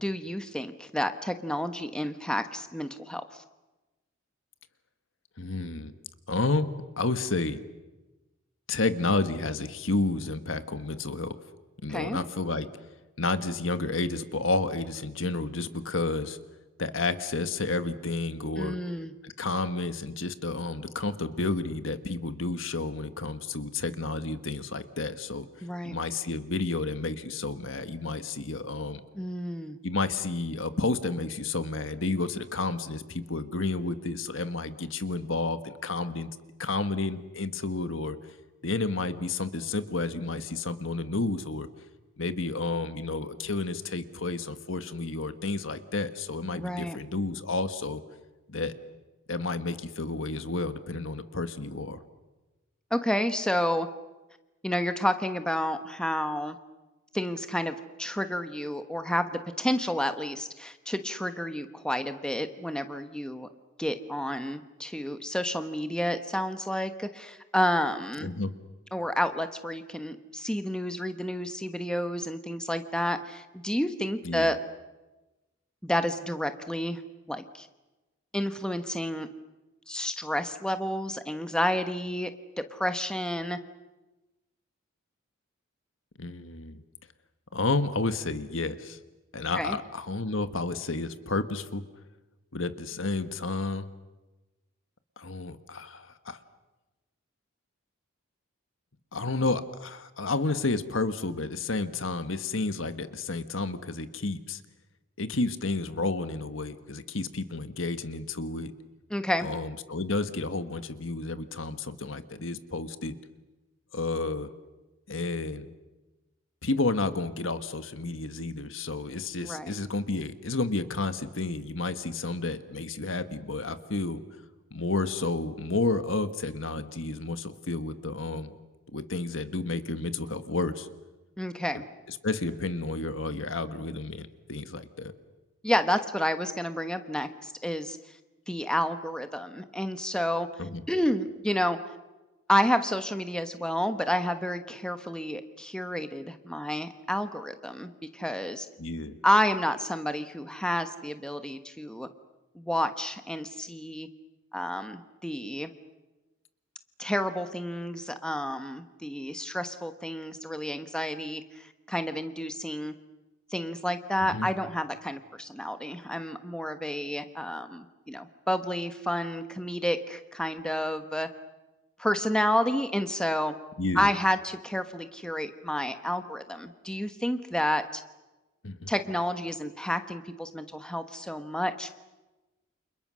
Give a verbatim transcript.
do you think that technology impacts mental health? Hmm. Um, I would say technology has a huge impact on mental health, you know, and Okay. I feel like not just younger ages, but all ages in general, just because the access to everything or Mm, the comments and just the um the comfortability that people do show when it comes to technology and things like that. So you right. might see a video that makes you so mad. You might see a um Mm, you might see a post that makes you so mad. Then you go to the comments and there's people agreeing with it. So that might get you involved and commenting, commenting into it. Or then it might be something simple as you might see something on the news or maybe um, you know, a killing is take place, unfortunately, or things like that. So it might be right. different news also that that might make you feel a way as well, depending on the person you are. Okay. So, you know, you're talking about how things kind of trigger you or have the potential at least to trigger you quite a bit whenever you get on to social media, it sounds like. Um, Mhm. or outlets where you can see the news, read the news, see videos and things like that. Do you think Yeah. that that is directly like influencing stress levels, anxiety, depression? Mm. Um, I would say yes. And I, Okay. I I don't know if I would say it's purposeful, but at the same time, I don't I, I don't know. I, I wouldn't say it's purposeful, but at the same time, it seems like that at the same time because it keeps it keeps things rolling in a way because it keeps people engaging into it. Okay. Um, so it does get a whole bunch of views every time something like that is posted. Uh, and people are not gonna get off social medias either. So it's just Right. it's just gonna be a it's gonna be a constant thing. You might see some that makes you happy, but I feel more so more of technology is more so filled with the um with things that do make your mental health worse, Okay. e- especially depending on your uh, your algorithm and things like that. Yeah, that's what I was gonna bring up next is the algorithm. And so, Mhm. you know, I have social media as well, but I have very carefully curated my algorithm because Yeah. I am not somebody who has the ability to watch and see um, the terrible things, um, the stressful things, the really anxiety kind of inducing things like that. I Mhm. don't have that kind of personality. I'm more of a, um, you know, bubbly, fun, comedic kind of uh, personality. And so Yeah. I had to carefully curate my algorithm. Do you think that Mhm. technology is impacting people's mental health so much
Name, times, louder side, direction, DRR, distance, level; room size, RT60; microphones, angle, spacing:
voice 1, 0.0-3.4 11.9-12.2 18.6-19.1 25.6-26.0 29.1-29.8 46.5-47.0 52.9-53.9 54.6-56.6 57.1-63.5 63.8-68.3 68.9-74.6 75.8-77.0 77.3-77.7 78.3-79.3 79.9-82.3 82.7-83.6 89.5-89.8 109.1-109.5 119.4-119.7 131.4-131.8 135.6-138.0 138.5-140.5 140.9-141.8 142.5-148.7 149.2-152.1 152.5-154.1 154.5-155.7 157.0-162.9 163.5-171.3 172.0-173.5 173.9-178.0 178.9-181.9, equal, 5° left, 8 dB, 1.2 m, -30 dB
voice 2, 5.4-5.9 6.3-7.6 8.7-11.4 11.8-12.7 13.2-16.4 16.8-18.8 19.2-25.5 25.8-29.0 29.8-36.3 36.6-38.2 38.6-41.7 42.2-48.0 48.5-48.7 49.3-52.0 68.2-68.5 74.2-74.5 86.2-86.8 87.5-89.0 89.3-91.9 92.5-93.9 95.2-96.4 99.1-104.6 105.2-108.7 109.4-113.1 113.9-114.5 115.1-115.7 116.6-124.2 124.7-128.6 128.9-130.9 132.1-135.1 140.6-140.8 148.8-149.2 164.2-164.5 173.8-174.1 178.6-178.9, left 3 dB, 75° left, 11 dB, 1.5 m, -31 dB
29.5 x 28.0 x 6.4 m, 1.1 s
head